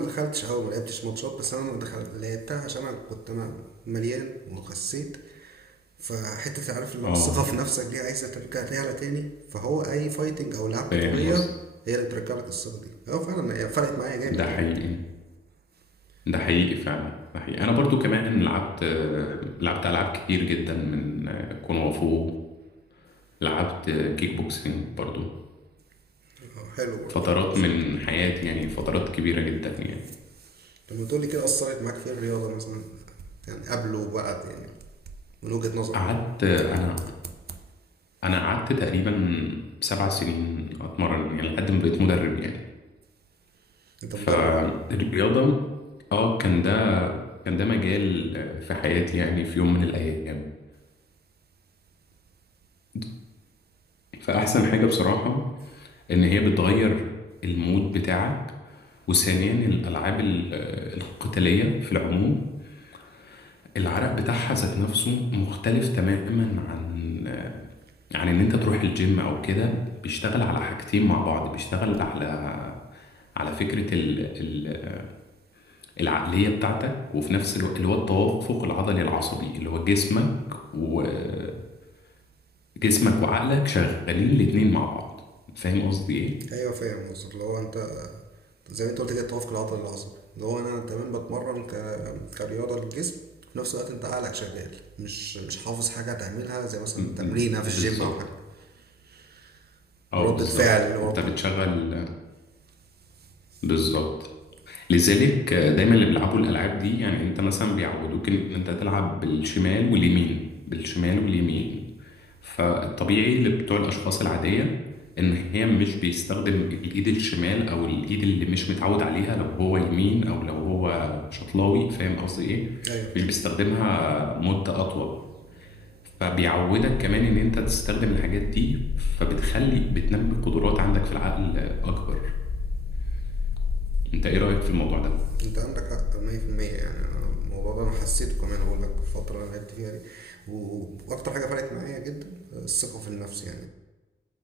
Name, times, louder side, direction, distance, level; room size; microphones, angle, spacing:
voice 1, 0.0-3.6 3.9-5.7 6.0-11.5 11.9-14.6 26.4-27.6 30.6-32.9 33.4-34.7 35.4-36.1 44.0-44.6 54.5-54.7 86.5-88.2 88.7-93.2 93.5-98.3 99.1-99.5 100.2-101.4 122.8-123.4 125.3-125.7 127.8-127.9 128.2-128.4 135.4-143.7, right 4 dB, 55° right, 0.5 m, -30 dB
voice 2, 7.0-7.4 10.9-11.4 14.3-15.0 16.3-22.3 23.4-25.3 27.1-30.0 35.9-37.0 38.2-42.6 44.2-45.6 46.1-47.2 47.5-50.4 52.9-53.1 54.2-55.4 55.7-57.1 57.4-58.4 58.7-62.4 62.6-67.6 68.1-73.1 73.4-75.1 76.0-81.5 82.8-85.1 85.6-86.4 97.0-97.4 97.8-98.1 100.1-100.6 101.2-102.1 103.6-104.1 104.7-110.4 110.7-111.8 112.4-114.7 115.2-122.6 123.1-125.2 126.2-132.3 134.1-135.1, left 3 dB, 60° left, 0.7 m, -24 dB
sound 1, 126.8-139.3, left 4 dB, 20° left, 1.2 m, -27 dB
6.0 x 3.9 x 4.5 m
wide cardioid pair, 165°, 19 cm